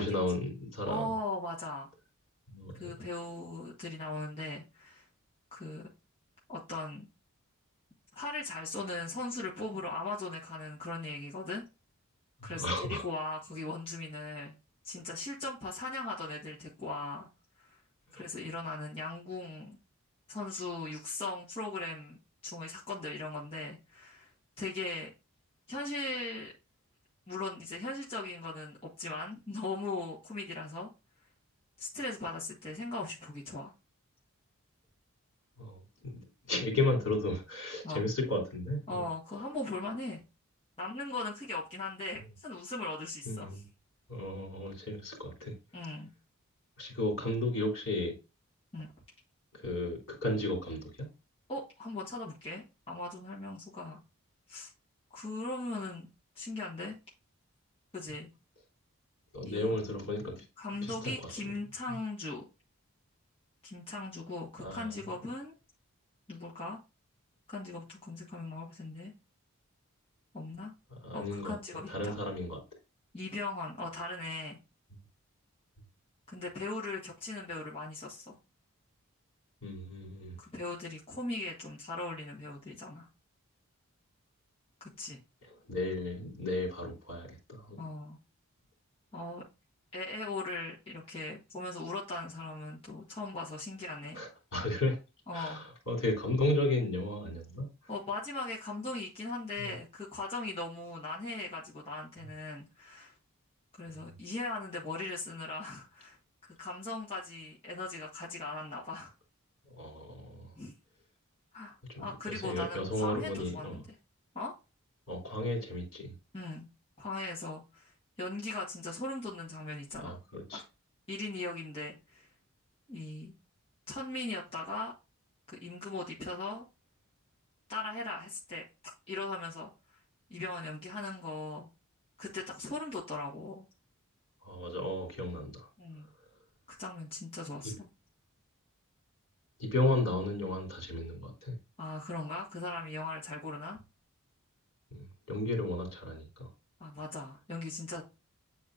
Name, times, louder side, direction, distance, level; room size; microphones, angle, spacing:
voice 1, 0.0-1.0 2.5-2.9 12.4-13.0 35.6-36.2 36.5-39.0 43.3-43.6 44.1-45.5 46.8-48.1 49.5-51.1 59.3-60.4 61.0-61.3 64.6-64.9 71.0-71.5 71.9-72.6 79.6-80.4 85.7-87.8 94.1-95.0 95.3-97.7 109.8-110.5 111.9-113.8 115.1-116.1 120.0-120.6 134.4-135.7 137.6-137.7 139.6-141.6 144.9-146.5, left 2 dB, 65° left, 3.1 m, -34 dB
voice 2, 0.8-1.9 2.8-5.1 5.5-5.9 6.5-7.0 8.1-11.6 12.4-14.5 14.8-17.3 17.6-17.8 18.1-19.8 20.3-24.3 24.6-25.1 25.7-26.5 27.3-30.9 31.8-33.7 37.8-38.1 38.9-40.2 40.8-43.6 45.7-46.1 48.7-48.9 51.5-54.0 54.5-54.7 55.1-56.1 56.3-57.0 57.9-58.3 59.4-60.0 60.6-62.4 63.6-65.5 66.3-66.8 67.5-69.1 70.3-70.7 71.1-72.2 73.1-74.6 76.3-78.4 80.4-83.1 84.8-85.2 87.8-88.2 89.1-89.4 89.9-94.2 95.3-95.7 97.9-103.1 103.8-106.2 106.4-109.1 110.5-110.7 111.5-113.8 114.3-114.5 116.3-116.7 117.0-120.2 120.5-120.6 121.1-122.3 122.9-123.3 123.9-124.9 125.6-126.7 127.7-128.6 129.1-129.7 130.3-131.7 132.2-133.6 135.8-136.1 136.7-137.7 141.8-143.8 146.8-148.0, left 2 dB, 25° left, 1.5 m, -39 dB
8.9 x 4.2 x 2.6 m
head